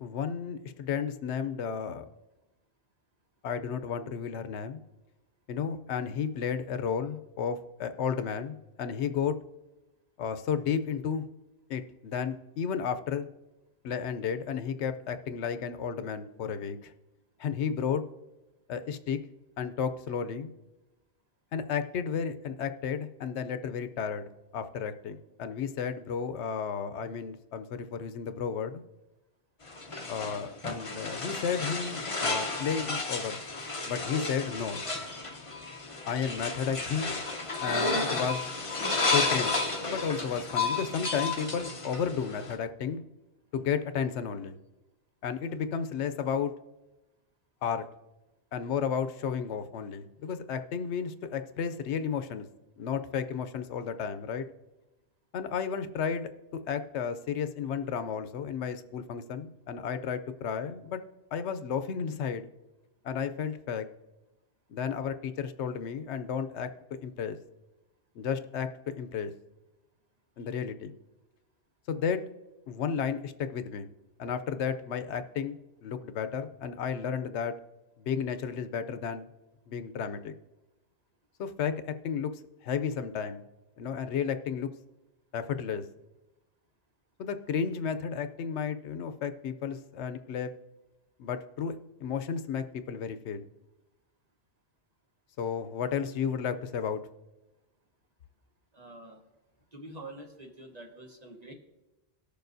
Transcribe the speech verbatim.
One student named, uh, I do not want to reveal her name, you know, and he played a role of an old man, and he got uh, so deep into it then even after play ended, and he kept acting like an old man for a week. And he brought a stick and talked slowly and acted very and acted and then later very tired after acting. And we said, bro, uh, I mean, I'm sorry for using the bro word, uh, and uh, he said he uh, play is over, but he said no, I am method acting. And it was so cringe but also was funny because sometimes people overdo method acting to get attention only, and it becomes less about art and more about showing off only, because acting means to express real emotions, not fake emotions all the time, right? And I once tried to act uh, serious in one drama also in my school function, and I tried to cry but I was laughing inside and I felt fake. Then our teachers told me, and don't act to impress, just act to impress in the reality. So that one line stuck with me. And after that, my acting looked better, and I learned that being natural is better than being dramatic. So fake acting looks heavy sometimes, you know, and real acting looks effortless. So the cringe method acting might, you know, affect people's and clap, but true emotions make people very feel. So what else you would like to say about? Uh, to be honest with you, that was some great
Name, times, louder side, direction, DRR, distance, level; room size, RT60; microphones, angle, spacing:
voice 1, 0.0-2.1 3.4-4.8 5.5-9.4 10.2-11.2 11.7-13.3 13.8-16.9 17.4-18.0 18.7-19.2 19.6-20.5 21.5-28.8 30.1-33.4 33.8-34.8 36.1-37.1 37.6-38.4 39.1-43.0 43.5-44.6 45.2-46.5 47.6-47.9 48.5-52.5 52.8-54.5 55.3-56.3 56.7-61.0 61.3-62.5 63.0-63.9 64.7-66.7 67.0-67.4 68.2-68.7 69.0-69.3 70.4-70.9 71.9-72.2 72.7-73.9 74.2-77.6 78.0-79.3 79.7-80.3 81.4-81.8 82.0-82.3 82.6-83.4 83.8-84.7 85.3-85.8 87.2-90.5 91.2-91.7 92.0-93.5 95.4-97.0, left 7 dB, 80° left, 10 dB, 0.9 m, -33 dB
sound 1, 29.7-42.6, left 3 dB, 30° left, 0.9 m, -32 dB
voice 2, 35.3-35.6 38.9-39.0 98.7-99.2 99.7-101.5, right 1 dB, 40° right, 2 dB, 1.1 m, -47 dB
18.5 x 6.8 x 2.6 m, 1.0 s
omnidirectional pair, 1.1 m